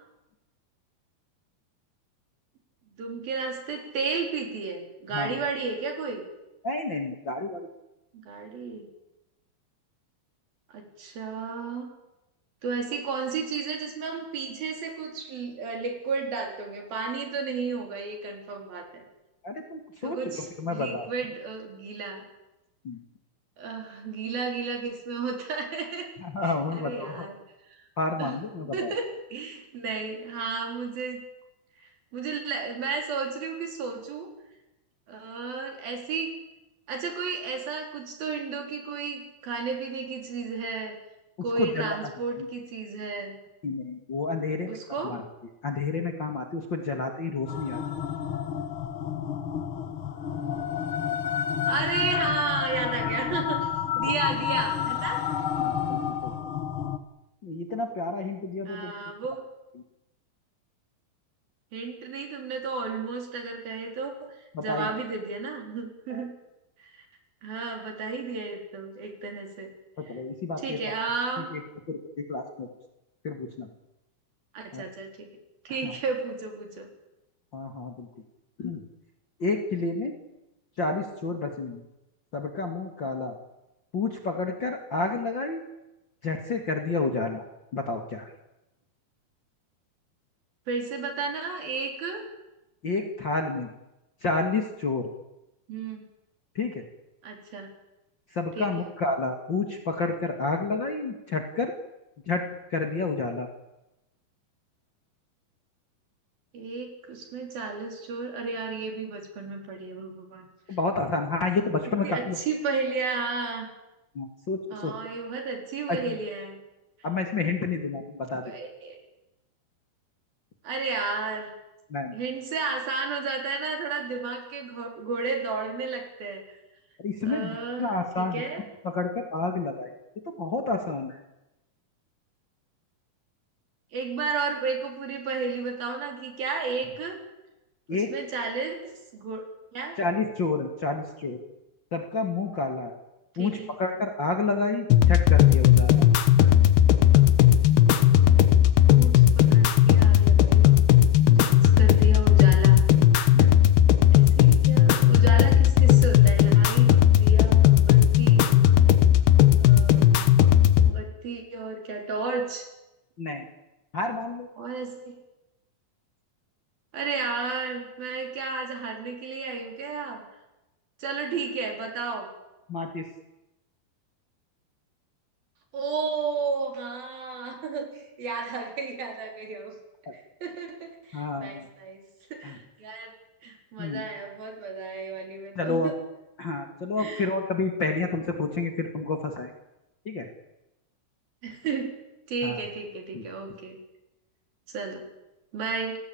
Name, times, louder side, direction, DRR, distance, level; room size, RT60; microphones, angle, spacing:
voice 1, 3.0-6.2 8.1-8.9 10.7-11.9 12.6-19.0 20.0-22.2 23.6-26.1 26.4-27.4 28.2-28.4 28.7-31.2 32.1-34.3 35.1-36.3 36.9-41.0 41.4-43.4 44.7-45.2 51.7-53.7 53.9-55.2 58.6-59.4 61.7-64.3 64.6-66.3 66.8-66.9 67.4-69.7 70.0-70.1 70.6-71.5 74.5-75.3 75.7-76.9 90.7-92.2 95.7-96.0 97.2-97.7 98.6-98.9 106.5-110.8 111.9-113.7 114.7-116.6 118.4-119.0 120.6-121.5 122.1-126.6 127.2-128.6 133.9-137.2 137.9-140.0 143.4-143.7 148.9-150.7 151.3-152.9 154.1-156.9 157.2-158.5 159.6-160.3 160.8-162.7 164.6-165.1 166.9-170.2 171.0-172.3 175.7-179.8 180.1-182.0 182.3-183.1 183.4-185.9 187.0-187.3 191.4-191.9 192.3-193.8 194.7-195.1 195.5-196.0, right 4 dB, 70° right, 3 dB, 5.9 m, -33 dB
voice 2, 6.6-7.6 19.4-20.2 20.6-21.0 22.8-23.0 26.2-27.3 28.0-28.9 41.6-42.0 42.4-42.5 43.6-44.8 45.0-45.2 45.6-47.8 55.6-56.3 57.4-58.9 64.5-64.9 66.1-66.2 70.0-70.8 71.4-71.6 71.9-72.7 73.2-73.7 74.7-74.8 75.8-75.9 77.5-78.1 78.6-78.9 79.4-80.2 80.8-81.8 82.3-83.4 83.9-85.6 86.2-87.4 87.7-88.2 92.8-93.7 94.2-95.1 96.6-96.8 98.3-101.7 102.3-102.4 102.7-103.5 110.7-112.4 114.1-114.9 115.9-116.2 117.0-118.4 121.9-122.2 127.0-128.4 128.8-129.9 130.4-131.2 137.9-138.1 140.0-141.4 141.9-143.0 143.4-146.1 151.3-151.5 153.3-153.5 163.2-163.4 163.9-164.5 172.7-173.1 180.1-180.2 181.1-181.7 182.4-182.6 183.8-184.0 185.6-185.9 186.4-189.5 190.1-190.3 192.4-192.6 193.1-193.2, left 3 dB, 35° left, 4 dB, 2.1 m, -30 dB
sound 1, 47.5-57.0, left 9 dB, 60° left, 1.3 m, -30 dB
sound 2, 144.9-160.9, left 11 dB, 90° left, 3.2 m, -17 dB
29.0 x 17.5 x 8.8 m, 0.96 s
omnidirectional pair, 4.4 m